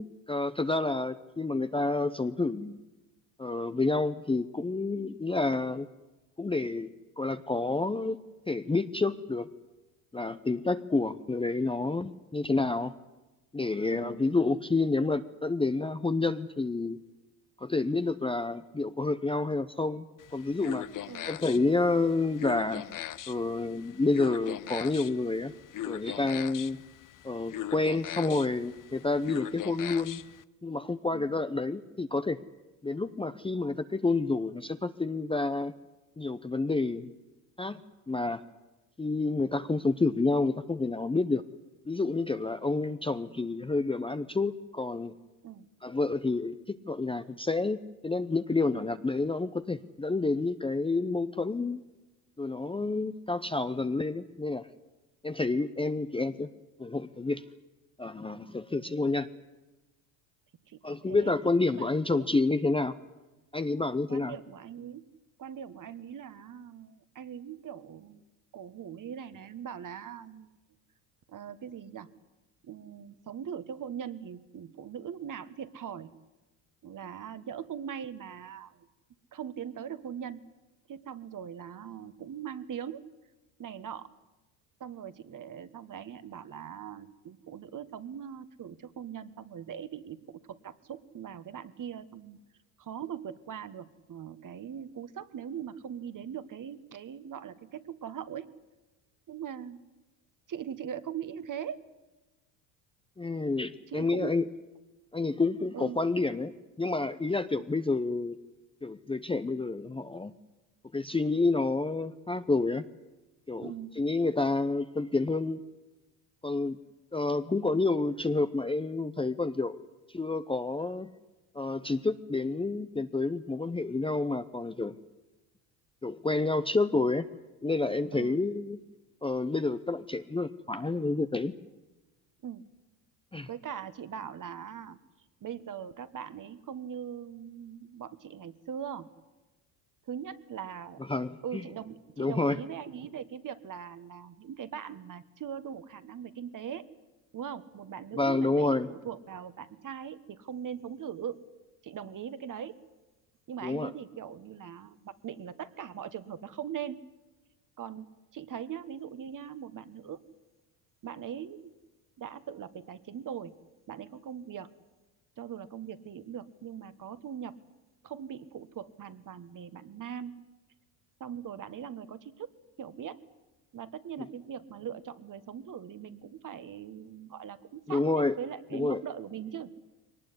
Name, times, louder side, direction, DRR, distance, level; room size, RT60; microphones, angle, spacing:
voice 1, 0.0-2.8 3.4-5.9 6.4-8.2 8.5-9.5 10.1-12.9 13.5-17.0 17.6-20.1 20.3-20.9 21.2-22.8 23.3-25.5 25.9-26.8 27.2-30.2 30.6-32.4 32.8-35.7 36.2-37.1 37.6-37.8 38.1-38.4 39.0-41.4 41.9-45.1 45.8-51.8 52.4-54.7 55.2-56.5 56.8-57.4 58.0-59.3 60.8-63.0 63.5-64.3 103.2-104.5 105.1-106.5 106.8-108.4 108.8-110.3 110.9-112.8 113.5-115.6 116.4-116.8 117.1-119.8 120.1-121.1 121.5-125.0 126.0-127.3 127.6-128.8 129.2-131.5 133.3-133.5 141.1-141.6 142.2-142.6 148.1-148.9 153.6-153.9 177.9-178.4 178.7-179.0, left 3 dB, 10° left, 10 dB, 0.8 m, -29 dB
sound 1, 20.2-30.4, left 12 dB, 40° left, 0.8 m, -40 dB
voice 2, 60.7-62.3 64.1-65.1 65.4-68.2 68.5-70.5 71.3-72.1 72.6-76.1 76.8-78.8 79.3-80.4 80.9-83.0 83.6-84.1 84.8-90.2 90.5-92.4 92.8-98.5 99.3-99.8 100.5-101.8 103.9-104.4 105.7-106.0 113.6-114.0 128.1-128.4 132.4-132.6 133.5-135.0 135.4-139.1 140.1-141.0 141.4-146.8 147.3-151.4 151.8-152.8 153.5-157.0 157.8-158.1 158.3-160.2 161.0-161.7 162.2-163.5 163.9-164.7 165.4-167.5 168.0-170.3 171.2-172.5 172.8-173.2 173.7-179.7, right 8 dB, 40° right, 13 dB, 1.5 m, -41 dB
22.0 x 19.5 x 9.8 m, 1.1 s
supercardioid pair, 90°, 50 cm